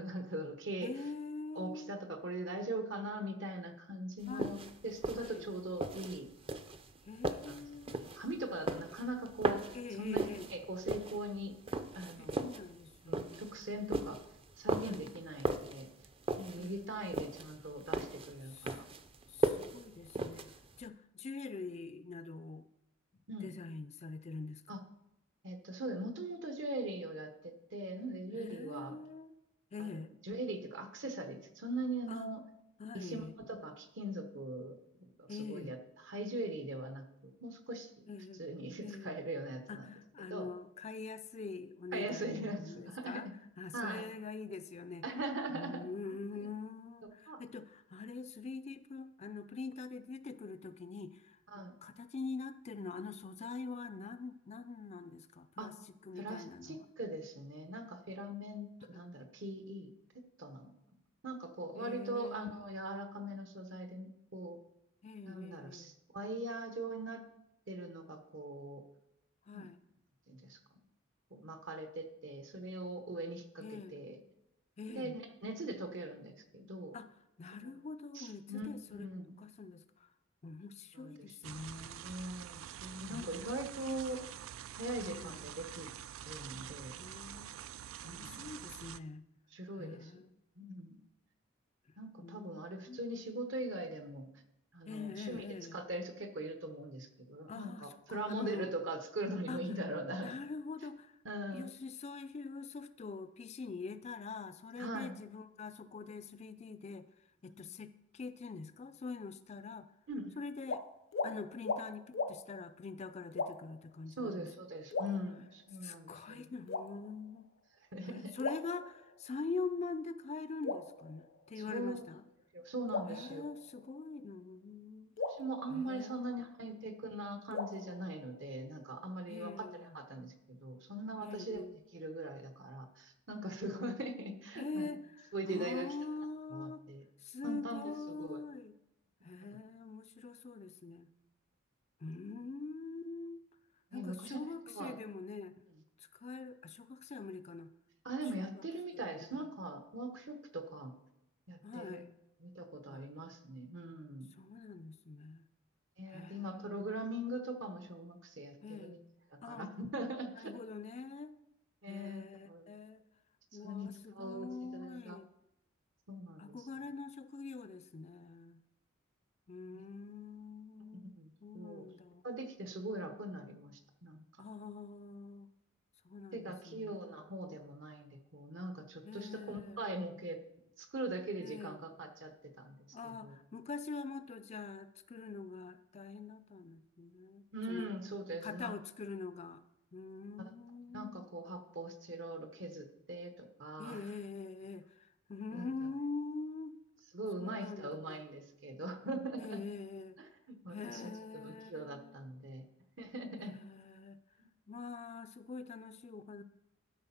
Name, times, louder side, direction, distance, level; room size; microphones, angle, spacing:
voice 1, 0.0-0.9 1.5-6.3 7.5-7.6 7.9-11.6 11.9-12.5 13.1-14.2 14.6-15.9 16.4-18.9 23.3-23.5 24.7-24.8 25.4-29.0 29.8-32.4 32.9-35.8 36.0-38.0 38.4-39.9 40.2-40.5 41.9-43.2 43.7-44.1 45.0-45.9 47.0-47.4 51.5-51.7 55.6-55.7 56.2-59.9 60.4-60.8 61.2-64.6 65.2-67.2 67.7-68.8 69.5-69.7 70.3-70.6 71.3-74.1 74.9-77.0 77.6-77.7 78.1-78.7 78.9-79.3 80.9-81.6 82.0-84.2 84.7-85.9 86.3-87.0 88.0-88.5 89.5-90.2 90.6-91.0 92.0-94.3 94.7-95.4 95.7-100.3 101.2-101.7 104.8-105.2 110.1-110.3 114.2-116.5 117.9-118.4 121.7-122.0 122.5-123.4 125.3-131.6 131.9-134.9 135.3-135.9 136.5-137.0 137.4-137.9 138.2-138.4 143.9-144.4 144.7-145.0 148.0-150.9 151.5-152.0 152.4-154.3 156.0-159.0 159.3-160.5 161.8-162.6 163.6-165.2 166.1-166.6 171.2-171.9 172.2-174.2 176.3-180.4 180.8-183.4 187.5-188.7 190.9-194.0 195.5-195.7 197.1-199.6 200.5-201.0 201.3-202.6 203.0-203.5, right 1 dB, 65° right, 1.1 m, -41 dB
voice 2, 0.8-1.9 4.3-4.6 5.1-5.4 7.1-8.0 9.7-10.5 12.2-13.4 14.8-15.1 16.6-17.0 18.5-18.8 19.3-20.5 20.8-22.7 23.4-24.6 28.3-29.3 29.7-30.1 32.1-32.3 32.8-33.3 35.3-35.8 38.1-38.4 38.8-39.1 39.7-43.3 43.6-45.0 45.5-51.4 51.8-55.7 56.1-56.9 58.9-59.0 61.8-62.7 65.0-65.9 69.5-69.8 73.6-74.0 74.8-75.1 76.9-77.1 77.4-79.0 79.4-80.1 80.4-82.1 83.1-84.0 85.0-85.5 87.0-87.5 88.0-89.2 89.8-90.3 92.2-92.6 92.9-93.0 94.9-95.8 97.5-98.7 99.5-99.6 100.2-101.2 101.5-107.1 107.4-109.9 110.4-110.9 111.2-114.5 115.8-117.5 118.0-122.2 123.1-125.1 125.7-126.4 129.3-130.0 131.2-131.8 134.6-136.8 137.2-138.8 139.2-141.1 142.0-143.4 143.9-145.5 146.1-147.7 148.4-148.6 149.2-149.5 151.6-152.1 152.9-153.1 154.4-155.4 156.1-156.7 158.6-159.0 159.4-159.7 160.4-161.3 161.9-163.0 163.5-165.3 166.4-168.6 169.5-172.2 174.4-175.5 176.0-177.2 179.0-180.0 181.4-181.8 182.9-187.9 188.4-189.6 189.9-191.3 193.8-196.7 197.4-198.2 199.4-200.2 200.7-202.2 203.4-204.2 204.7-206.4, left 4 dB, 35° left, 0.4 m, -45 dB
sound 1, 4.2-20.9, right 2 dB, 30° right, 0.5 m, -38 dB
sound 2, 81.4-89.0, right 10 dB, 90° right, 0.3 m, -47 dB
sound 3, 110.6-110.8 111.1-111.3 111.6-111.8 112.1-112.3 113.3-113.8 114.9-115.8 116.7-117.4 118.4-119.4 120.6-121.8 122.9-124.1 125.2-126.6 127.5-128.7, left 3 dB, 80° left, 0.9 m, -40 dB
12.5 x 4.2 x 5.7 m
head